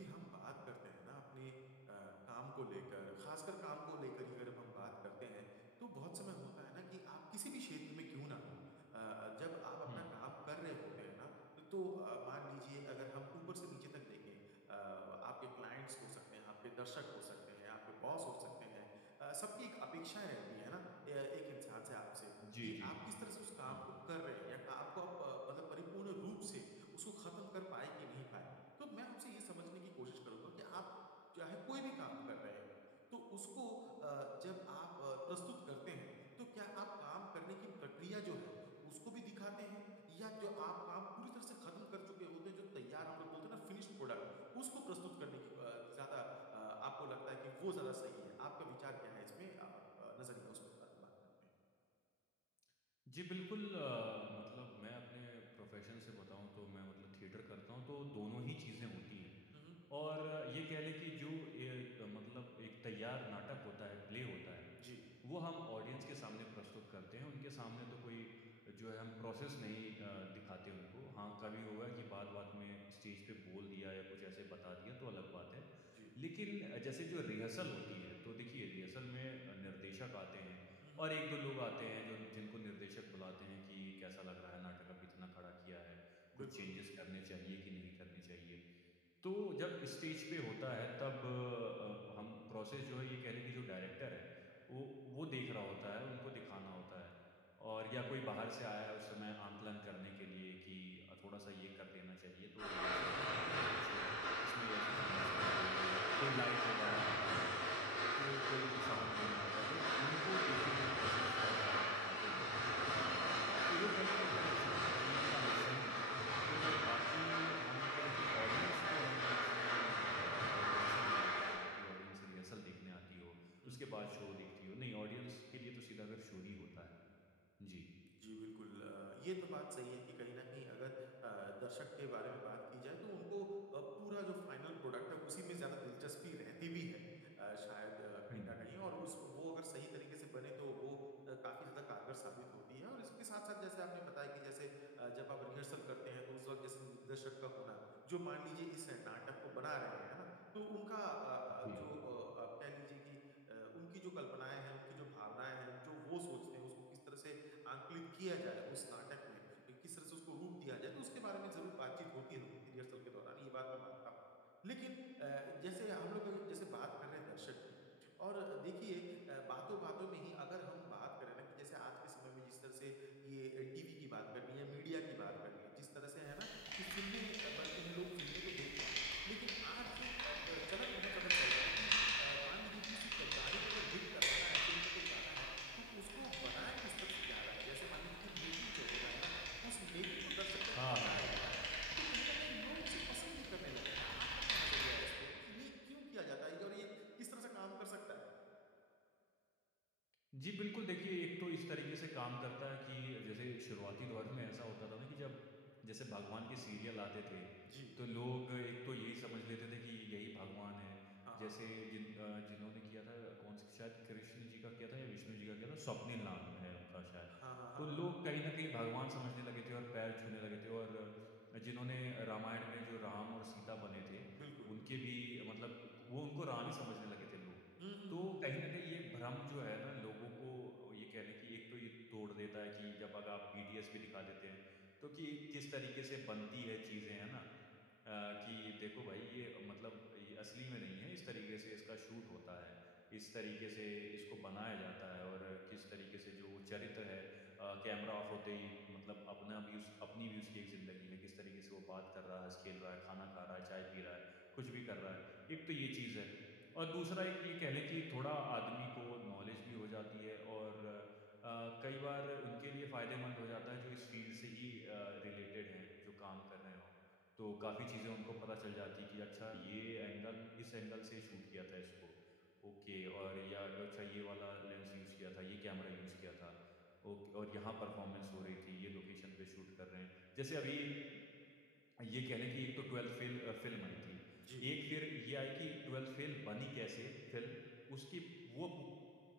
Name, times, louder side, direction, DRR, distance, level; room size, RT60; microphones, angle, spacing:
voice 1, 0.0-1.5 1.9-5.4 5.8-11.3 11.6-22.3 22.6-28.5 28.8-30.8 31.3-32.7 33.1-36.1 36.4-39.8 40.1-51.1 59.5-59.8 64.8-65.0 75.9-76.1 80.8-81.1 86.3-86.7 116.4-116.6 123.6-123.9 128.2-141.0 141.3-147.8 148.0-150.3 150.5-153.2 153.5-156.7 157.1-159.4 159.7-164.2 164.6-167.5 168.0-176.5 176.8-179.0 179.2-181.9 182.2-185.5 185.8-189.3 189.6-191.6 192.0-196.9 197.2-198.3 207.7-208.0 211.3-211.5 217.3-218.1 224.3-224.7 227.8-228.4 284.4-284.6, right 2 dB, 55° right, 3 dB, 0.7 m, -50 dB
voice 2, 22.4-22.9 23.7-23.8 53.1-59.3 59.9-64.6 65.2-80.6 81.0-86.0 86.4-88.6 89.2-97.1 97.6-107.5 108.2-112.5 113.0-116.0 116.5-126.9 127.6-127.8 138.3-138.5 151.6-151.8 190.7-191.2 200.3-205.4 205.8-207.5 208.0-217.3 217.8-224.2 224.6-227.6 228.1-234.6 235.0-237.4 238.0-242.7 243.1-254.2 254.5-255.2 255.5-256.3 256.7-261.0 261.4-266.9 267.4-272.1 272.6-276.5 277.0-280.1 280.4-280.9 282.0-287.6 287.9-288.8, left 1 dB, 15° left, 1 dB, 0.4 m, -49 dB
sound 1, 102.6-121.5, equal, 65° left, 1.9 m, -40 dB
sound 2, 176.4-177.8 178.1-195.1, right 1 dB, 25° right, 1.1 m, -43 dB
6.5 x 5.3 x 5.4 m, 2.5 s
head